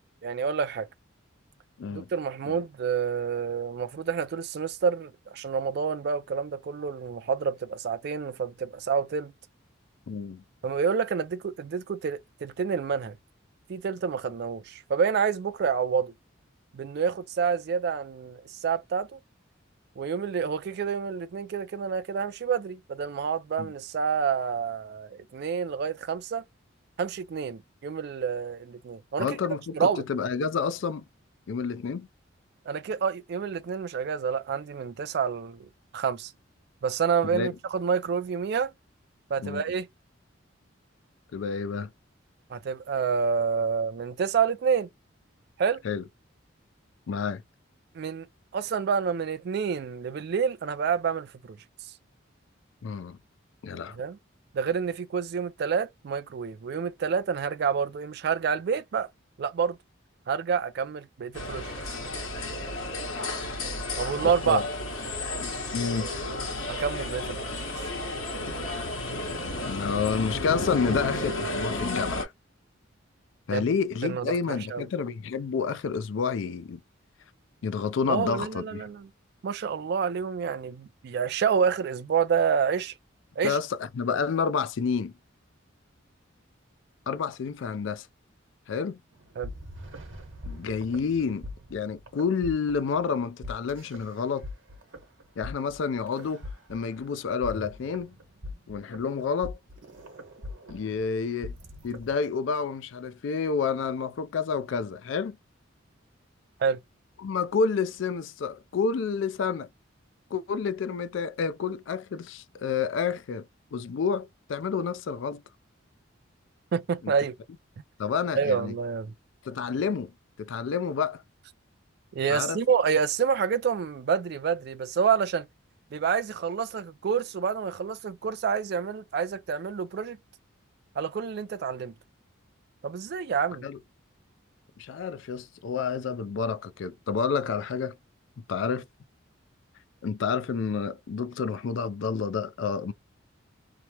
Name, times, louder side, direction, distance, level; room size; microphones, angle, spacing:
voice 1, 0.2-0.9 1.9-9.3 10.6-13.2 13.7-16.1 16.7-19.2 20.0-26.4 27.0-29.4 29.7-30.0 32.7-35.7 35.9-36.3 36.8-38.7 39.3-39.9 42.5-44.9 45.6-45.8 47.9-48.3 48.5-51.6 53.9-54.2 54.5-59.1 59.4-59.8 60.3-61.7 64.0-64.6 66.7-67.5 73.5-73.7 74.0-74.9 78.1-79.1 79.4-82.9 83.4-83.6 89.4-89.5 106.6-106.8 116.7-117.3 118.4-119.1 122.1-125.5 125.9-130.2 131.0-131.9 132.8-133.7, right 6 dB, 55° right, 0.3 m, -28 dB
voice 2, 10.1-10.4 23.6-23.7 29.2-31.0 31.5-32.1 37.3-37.5 39.4-39.6 41.3-41.9 45.8-46.0 47.1-47.4 52.8-53.2 53.6-54.0 64.2-64.6 65.4-66.1 69.7-72.3 73.5-76.8 77.6-78.8 83.4-85.1 87.1-88.1 88.7-89.0 90.5-91.5 91.7-94.5 95.4-96.4 96.7-98.1 98.7-99.6 100.7-101.6 101.8-105.4 107.2-109.7 110.3-113.5 113.7-115.4 117.0-117.1 118.0-118.7 119.5-121.2 122.3-122.6 133.6-133.8 134.8-138.0 138.4-138.8 140.0-142.9, left 5 dB, 70° left, 0.4 m, -29 dB
sound 1, 61.3-72.2, left 2 dB, 85° left, 1.3 m, -32 dB
sound 2, 89.1-102.1, left 1 dB, 70° right, 1.1 m, -42 dB
3.0 x 2.0 x 2.8 m
head